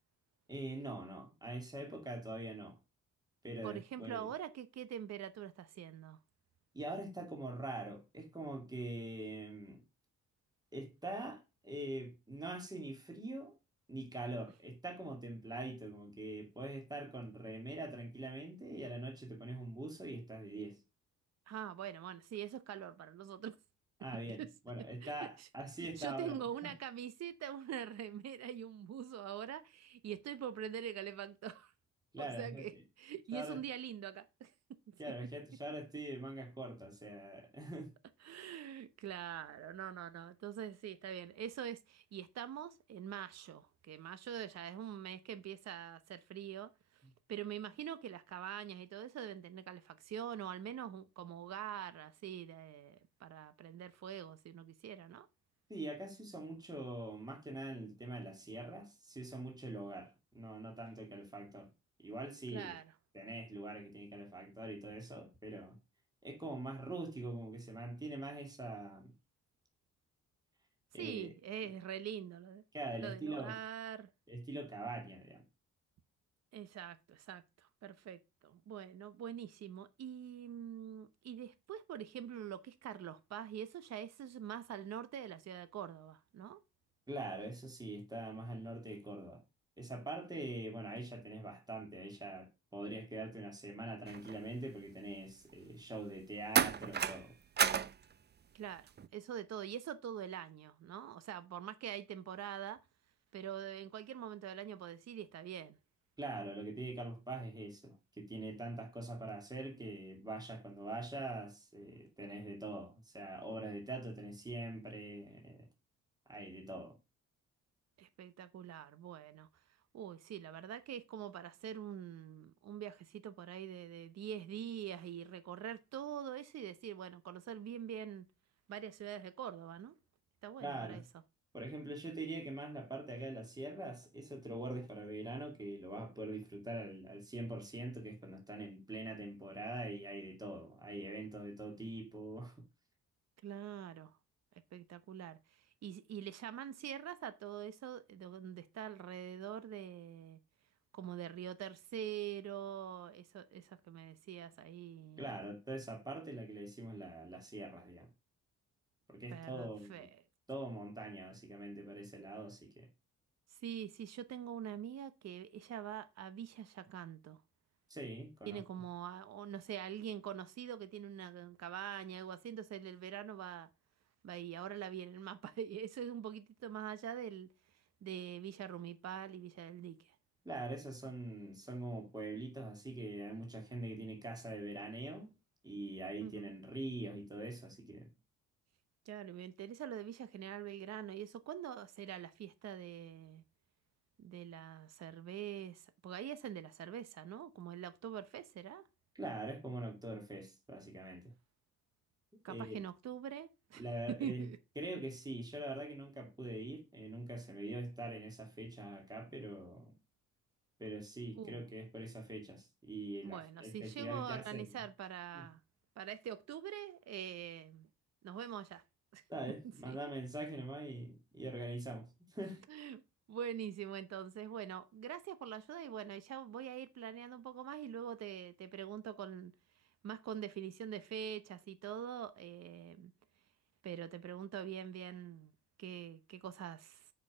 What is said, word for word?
Eh, no, no, a esa época todavía no, pero Por ejemplo, después... ahora, ¿qué, qué temperatura está haciendo? Y ahora está como raro, es como que mm, está, eh, no hace ni frío ni calor, está como templadito, como que puedes estar con remera tranquilamente y a la noche te pones un buzo y estás de diez. Ah, bueno, bueno, sí, eso es calor para nosotros. Ah, bien, bueno, está, así está Yo ahora. tengo una camiseta, una remera y un buzo ahora y estoy por prender el calefactor. O Claro, sea que... imagínate. Yo Y es un ahora, día lindo acá. claro, Sí. imagínate, yo ahora estoy de mangas cortas, o sea, Claro, no, no, no. Entonces sí, está bien. Eso es, y estamos en mayo, que mayo ya es un mes que empieza a hacer frío, pero me imagino que las cabañas y todo eso deben tener calefacción o al menos un- como hogar, así, de, para prender fuego si uno quisiera, ¿no? sí, acá se usa mucho, más que nada en el tema de las sierras, se usa mucho el hogar, no, no tanto el calefactor. Igual sí Claro. tenés lugares que tienen calefactor y todo eso, pero es como más rústico, como que se mantiene más esa, Sí, eh, es re lindo lo de- claro, el lo del estilo, hogar. estilo cabaña, digamos. Exacto, exacto, perfecto. Bueno, buenísimo. Y, mm, y después, por ejemplo, lo que es Carlos Paz, y eso ya eso es más al norte de la ciudad de Córdoba, ¿no? Claro, eso sí, está más al norte de Córdoba. Esa parte, bueno, ahí ya tenés bastante, ahí ya podrías quedarte una semana tranquilamente porque tenés eh, show de teatro, todo. Claro, eso de todo, y eso todo el año, ¿no? O sea, por más que hay temporada, pero en cualquier momento del año podés ir y está bien. Claro, lo que tiene Carlos Paz es eso, que tiene tantas cosas para hacer que vayas cuando vayas, eh, tenés de todo. O sea, obras de teatro tenés siempre, eh, hay de todo. Espectacular, bueno. Uy, sí, la verdad que es como para hacer un, un viajecito por ahí de, de diez días y recorrer todo eso y decir, bueno, conocer bien, bien varias ciudades de Córdoba, ¿no? Está bueno para Claro. eso. Por ejemplo, yo te diría que más la parte de acá de las sierras es otro guardia para verano que lo vas a poder disfrutar al, al cien por ciento, que es cuando están en plena temporada y hay de todo. Hay eventos de todo tipo. Claro, espectacular. Y, y le llaman sierras a todo eso de donde está alrededor de, como de Río Tercero, eso, esas que me decías ahí. Claro, toda esa parte es la que le decimos la- las sierras, digamos. Porque es todo, Perfecto. todo montaña, básicamente, para ese lado, así que... Sí, sí, yo tengo una amiga que ella va a Villa Yacanto. Sí, Tiene conozco. como, a- o no sé, alguien conocido que tiene una cabaña, algo así, entonces el verano va, va ahí. Ahora la vi en el mapa y eso es un poquitito más allá del, de Villa Rumipal y Villa del Dique. Claro, esos son, son como pueblitos, así que hay mucha gente que tiene casa de veraneo y ahí Ujú. tienen ríos y todo eso, así que... Claro, me interesa lo de Villa General Belgrano y eso. ¿Cuándo será la fiesta de, de la cerveza? Porque ahí hacen de la cerveza, ¿no? Como el Oktoberfest, ¿será? Claro, es como un Oktoberfest, básicamente. Capaz que en Eh, octubre. la- eh, creo que sí, yo la verdad que nunca pude ir, eh, nunca se me dio estar en esas fechas acá, pero, pero sí, creo Uh, que es por esas fechas. Y la- bueno, el si llego festival que a organizar hacen... para, para este octubre, eh, nos vemos allá. Dale, manda Sí. mensaje nomás y, y organizamos. Buenísimo, entonces. Bueno, gracias por la ayuda y bueno, ya voy a ir planeando un poco más y luego te, te pregunto con más con definición de fechas y todo, eh, pero te pregunto bien, bien qué, qué cosas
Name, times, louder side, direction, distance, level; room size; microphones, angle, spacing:
voice 1, 0.5-2.8 3.4-4.3 6.7-9.8 10.7-13.5 13.9-20.8 24.0-26.3 26.6-26.7 32.1-32.6 33.3-33.6 35.0-37.9 55.7-61.7 62.0-62.8 63.1-65.8 66.2-69.1 70.9-71.3 71.6-71.7 72.7-73.6 74.3-75.4 87.1-89.4 89.8-97.3 106.2-115.7 116.3-117.0 130.6-131.0 131.5-142.6 155.2-158.1 159.1-160.1 160.5-162.9 167.9-168.6 180.4-185.3 185.6-188.1 199.1-201.3 202.5-202.8 203.8-204.5 204.8-209.9 210.8-214.7 215.3-215.4 219.3-222.6, right 2 dB, 15° right, 2.4 m, -44 dB
voice 2, 3.6-6.2 21.5-23.5 24.3-24.5 25.0-25.1 25.4-25.5 26.0-31.7 32.2-32.7 33.0-34.5 34.9-35.0 38.2-47.0 47.3-55.3 62.5-62.9 71.0-72.6 72.9-74.1 76.5-86.6 98.5-102.8 103.3-105.8 118.0-119.5 119.9-128.2 128.7-130.0 130.4-131.0 143.4-144.2 144.7-150.4 150.9-155.4 159.3-160.2 163.5-167.4 168.5-173.7 174.2-177.5 178.0-180.1 186.2-186.5 189.1-193.4 194.2-198.9 202.4-203.8 204.2-204.6 211.4-211.6 213.2-215.6 216.0-217.9 218.2-218.8 219.1-219.2 219.9-220.0 222.7-223.0 223.3-229.5 230.0-233.1 233.8-235.5 235.8-237.1, right 10 dB, 60° right, 0.9 m, -44 dB
sound 1, 94.1-94.4 96.5-97.2 97.6-97.9 98.9-99.1, right 7 dB, 35° right, 0.6 m, -31 dB
6.7 x 5.5 x 6.1 m
cardioid pair, 90°, 30 cm